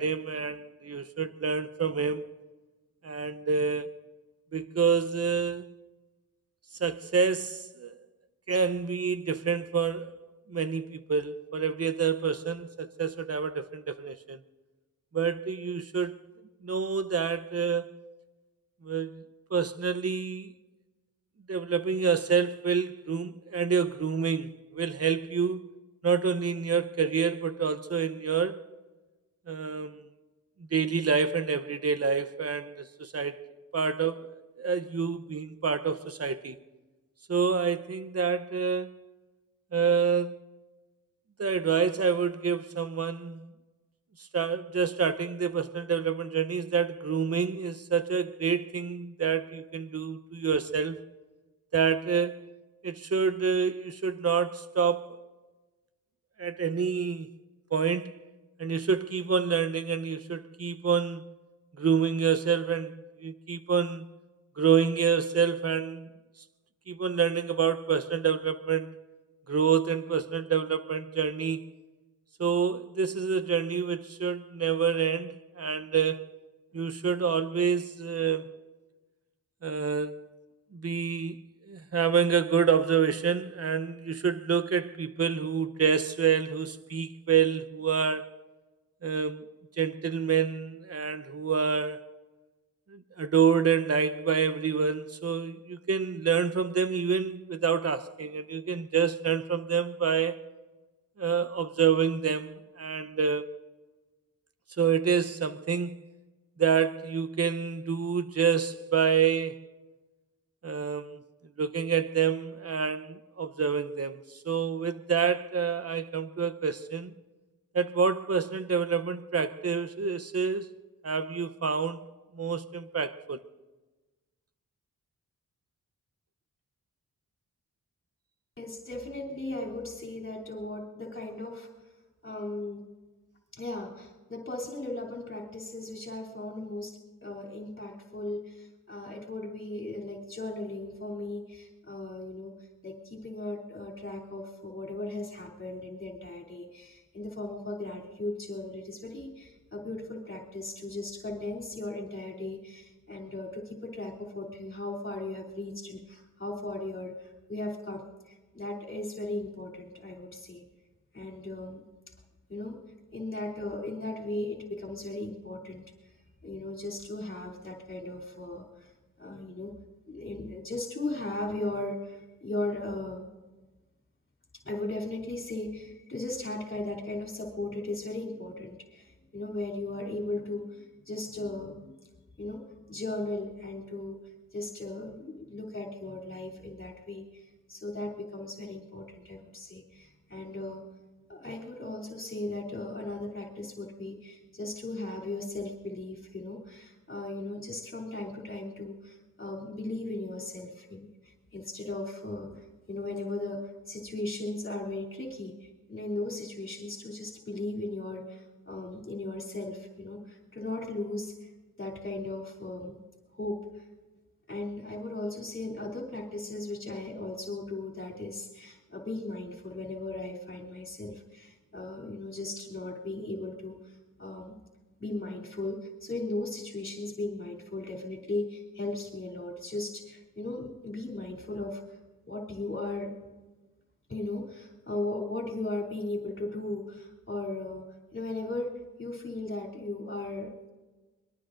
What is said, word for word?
him and you should learn from him. And uh, because uh, success can be different for many people, for every other person, success would have a different definition. But you should know that uh, well, personally developing yourself will groom and your grooming will help you not only in your career but also in your um, daily life and everyday life and society part of uh, you being part of society. So I think that uh, uh, the advice I would give someone start just starting their personal development journey is that grooming is such a great thing that you can do to yourself, that uh, it should uh, you should not stop at any point, and you should keep on learning and you should keep on grooming yourself and you keep on growing yourself and s- keep on learning about personal development growth and personal development journey. So this is a journey which should never end, and uh, you should always uh, uh, be having a good observation, and you should look at people who dress well, who speak well, who are um, gentlemen, and who are adored and liked by everyone. So you can learn from them even without asking, and you can just learn from them by uh, observing them. And uh, so it is something that you can do just by um, looking at them and observing them. So, with that, uh, I come to a question that what personal development practices have you found most impactful? Yes, definitely. I would say that uh, what the kind of um, yeah, the personal development practices which I have found most uh, impactful, uh, it would be uh, like journaling for me. Uh, you know, like keeping a, a track of whatever has happened in the entire day, in the form of a gratitude journal. It is very a beautiful practice to just condense your entire day and uh, to keep a track of what how far you have reached and how far you're you have come. That is very important, I would say. And um, you know, in that uh, in that way it becomes very important, you know, just to have that kind of uh, uh, you know in, just to have your your uh, I would definitely say to just had ki- that kind of support. It is very important, you know, where you are able to just uh, you know journal and to just uh, look at your life in that way. So that becomes very important, I would say. And uh, I would also say that uh, another practice would be just to have your self belief, you know, uh, you know, just from time to time to um, believe in yourself, you know, instead of uh, you know, whenever the situations are very tricky, you know, in those situations to just believe in your um, in yourself, you know, to not lose that kind of um, hope. And I would also say in other practices which I also do, that is uh, being mindful whenever I find myself uh, you know, just not being able to um, be mindful. So in those situations being mindful definitely helps me a lot. Just, you know, be mindful of what you are, you know, uh, wh- what you are being able to do. Or uh, you know, whenever you feel that you are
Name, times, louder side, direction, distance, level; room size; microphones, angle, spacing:
voice 1, 0.0-2.3 3.0-3.9 4.5-5.6 6.8-7.9 8.5-14.4 15.1-16.2 16.6-17.9 18.8-19.2 19.5-20.5 21.5-25.6 26.0-28.6 29.5-30.0 30.7-33.4 33.7-34.3 34.6-36.6 37.3-38.9 39.7-40.4 41.4-43.5 44.3-51.0 51.7-52.4 52.8-55.2 56.4-57.3 57.7-58.1 58.6-61.3 61.8-62.9 63.2-64.1 64.6-66.1 66.9-68.9 69.5-71.6 72.4-76.4 76.7-78.5 79.6-80.2 80.7-81.4 81.7-88.3 89.0-89.5 89.8-92.1 92.9-100.4 101.2-103.5 104.8-106.0 106.6-109.6 110.6-111.2 111.6-114.2 114.5-117.1 117.7-120.7 121.0-122.1 122.3-123.4, right 6 dB, 45° right, 0.8 m, -27 dB
voice 2, 128.6-131.7 132.2-132.8 133.5-142.6 142.8-158.1 158.5-160.6 161.1-161.8 162.5-162.8 163.1-165.8 166.4-168.6 169.2-169.7 170.1-173.2 174.6-181.9 182.4-182.6 182.9-184.2 184.5-187.3 187.7-190.8 191.3-201.1 201.5-211.3 211.8-213.0 213.3-213.7 214.5-223.8 224.2-224.5 225.0-231.8 232.3-233.2 234.1-240.7, left 2 dB, 40° left, 3.3 m, -37 dB
26.0 x 21.5 x 2.6 m
cardioid pair, 40°, 33 cm